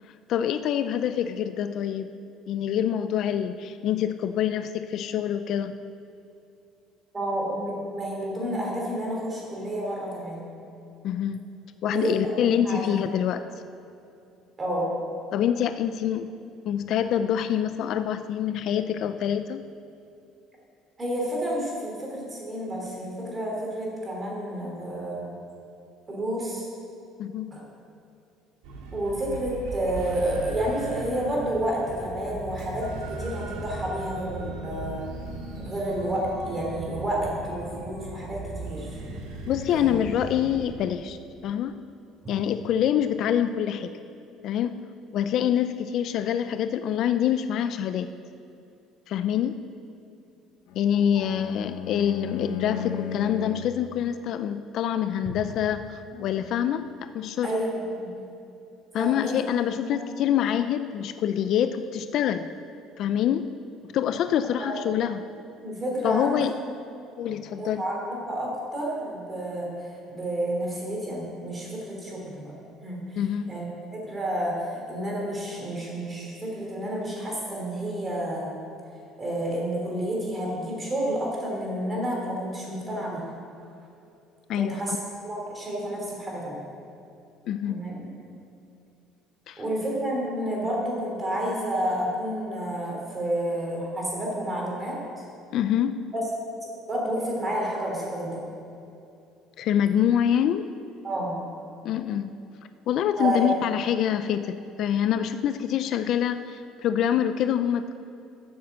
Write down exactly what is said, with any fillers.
طب إيه طيب هدفِك غير ده طيب؟ يعني غير موضوع ال إن أنتِ تكبّري نَفْسِك في الشغل وكده؟ ما هو من ما هي من ضمن أهدافي إن أنا أخُش كُلّية برّه كمان. اهم. واحدة غير غير اللي أنتِ فيها التعليم. دلوقتي. آه. طب أنتِ أنتِ م مستعدة تضحّي مثلًا أربع سنين من حياتِك أو تلاتة؟ هي الفكرة مش في فكرة سنين بس، هي الفكرة فكرة كمان آآ فلوس اهم. وفكرة آه، يعني ف هي برضه وقت كمان وحاجات كتير هتتضحّى بيها غير ال غير الوقت، يعني وقت وفلوس وحاجات كتير. بُصّي، أنا من رأيي بلاش، فاهمة؟ يعني الكُلّية مش بتعلّم كل حاجة، تمام؟ وهتلاقي ناس كتير شغّالة الحاجات الأونلاين دي مش معاها شهادات، فاهماني؟ يعني ال الجرافيك والكلام ده مش لازم كل الناس ط طالعة من هندسة والّا فاهمة؟ لأ مش شرط، أيوه فاهمة؟ شي فاهماكِ. أنا باشوف ناس كتير معاهد مش كُلّيات وبتشتغل، فاهماني؟ وبتبقى شاطرة الصراحة في شغلها، الفكرة فهو ال الفكرة قولي اتفضلي. متعلقة أكتر ب بنفسيتي أنا، مش فكرة شغل بقى. اهم. يعني الفكرة إن أنا مش مش مش فكرة إن أنا مش حاسة إن هي آآ إن كُلّيتي هتجيب شغل أكتر من إن أنا ما كنتش مقتنعة بيها، كنت أيوه حاسة فاهمة. إن أنا شايفة نفسي في حاجة تانية. اهم. فاهماني؟ والفكرة إن برضه كنت عايزة أكون آه، في حاسبات ومعلومات، اهم. بس برضه وقفت معايا على حاجة بسيطة جدًا. في المجموع يعني؟ آه. إمم، إمم. والله ما تندميش على حاجة فاتت، يعني أنا باشوف ناس كتير شغّالة programmer وكده وهُم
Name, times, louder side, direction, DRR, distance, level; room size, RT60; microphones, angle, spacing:
voice 1, 0.3-2.1 2.5-5.8 11.0-11.4 11.8-13.4 15.3-16.3 16.6-19.6 27.2-27.5 39.5-41.2 41.4-41.8 42.3-43.9 44.4-44.8 45.1-48.1 49.1-49.6 50.7-56.9 57.1-57.5 58.9-62.5 63.0-63.5 63.9-65.2 66.0-66.5 67.2-67.8 73.2-73.5 84.5-85.0 87.5-87.8 89.5-89.6 95.5-96.0 99.6-100.7 101.8-102.3 102.9-107.9, left 9 dB, 50° left, 10 dB, 0.4 m, -26 dB
voice 2, 7.1-10.5 11.8-12.3 12.6-12.9 14.6-14.9 21.0-25.2 26.1-26.7 27.5-27.6 28.9-35.0 35.6-39.0 39.7-40.0 51.1-51.3 56.1-56.2 57.4-58.1 59.0-59.4 59.8-60.0 64.6-64.8 65.6-66.5 67.5-72.5 72.8-73.2 73.5-78.5 79.2-83.3 84.5-86.6 87.6-87.9 89.6-95.0 96.1-96.2 96.6-98.4 101.0-101.4 103.2-103.5, right 1 dB, 20° right, -2 dB, 3.2 m, -30 dB
sound 1, 28.6-40.7, right 2 dB, 85° right, 2.2 m, -38 dB
Bowed string instrument, 50.7-53.9, left 9 dB, 80° left, 0.8 m, -35 dB
12.5 x 6.9 x 7.9 m, 2.6 s
cardioid pair, 150°, 0 cm